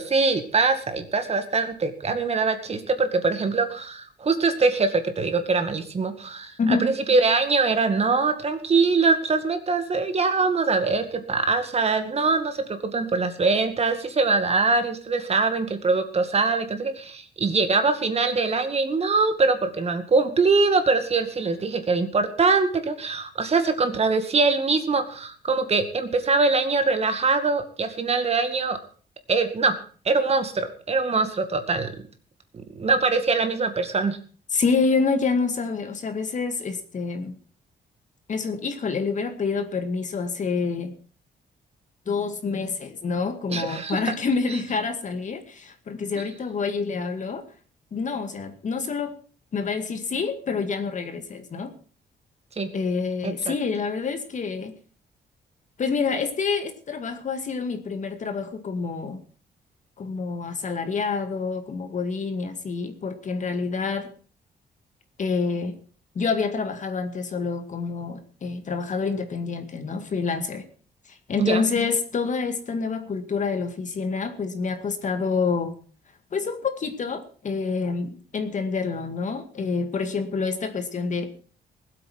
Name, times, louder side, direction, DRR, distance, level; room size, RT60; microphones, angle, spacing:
voice 1, 0.0-28.8 29.3-29.7 30.0-32.0 32.5-34.2 43.5-44.1 52.6-52.7 53.2-53.5 71.4-71.7, right 4 dB, 35° right, 8 dB, 2.2 m, -23 dB
voice 2, 34.5-37.3 38.3-40.9 42.1-47.4 47.9-49.1 49.5-51.7 52.7-54.7 55.8-59.2 60.0-64.1 65.2-65.8 66.2-70.7 71.1-75.8 76.3-81.3, left 4 dB, 45° left, 8 dB, 2.1 m, -27 dB
19.5 x 8.4 x 6.1 m, 0.42 s
cardioid pair, 130°, 17 cm